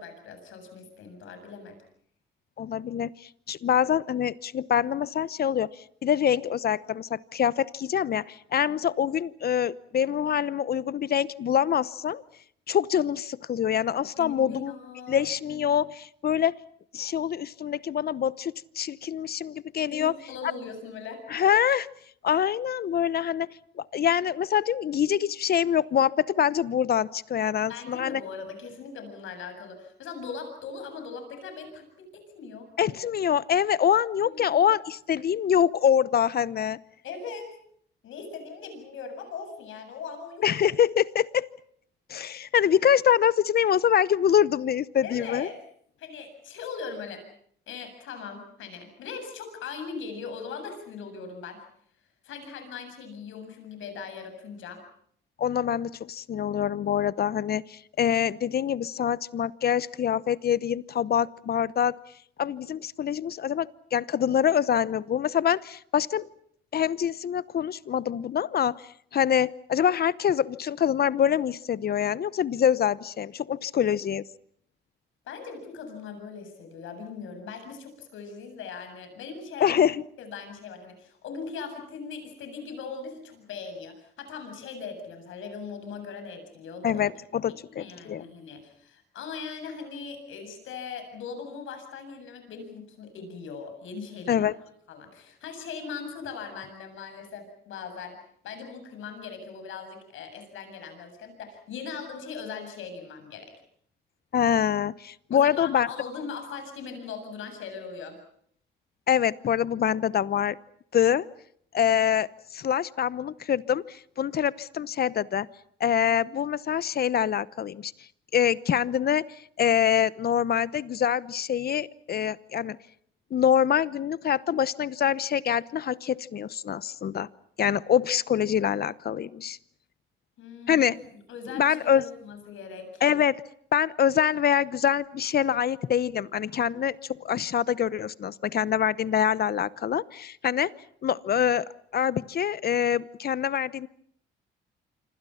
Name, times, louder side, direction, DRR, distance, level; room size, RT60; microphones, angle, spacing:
voice 1, 0.0-1.8 14.2-15.2 19.9-21.2 27.7-33.0 34.2-34.6 37.0-37.5 38.0-40.5 45.0-45.5 46.0-47.2 47.7-51.6 52.2-54.8 75.3-79.8 80.2-87.1 87.7-94.5 94.9-98.2 98.4-103.5 105.3-108.2 130.4-130.9 131.3-133.0, left 5 dB, 80° left, 6 dB, 7.6 m, -40 dB
voice 2, 2.6-3.1 3.5-5.7 6.0-12.2 12.7-14.7 15.1-16.5 16.9-20.1 21.3-21.9 22.2-23.5 23.8-28.2 32.8-36.8 40.4-41.5 42.1-45.5 55.4-62.0 62.4-66.3 66.7-68.8 69.1-74.2 79.6-80.0 86.8-88.2 94.3-94.5 104.3-105.9 109.1-110.6 110.9-111.3 111.7-115.5 115.8-117.9 118.3-119.2 119.6-122.8 123.3-127.3 127.6-129.6 130.7-131.0 131.5-132.0 133.0-133.4 133.7-137.0 137.2-140.7 141.0-141.6 141.9-143.9, left 9 dB, 50° left, 19 dB, 0.9 m, -25 dB
27.0 x 26.0 x 5.8 m, 0.65 s
cardioid pair, 90°, 20 cm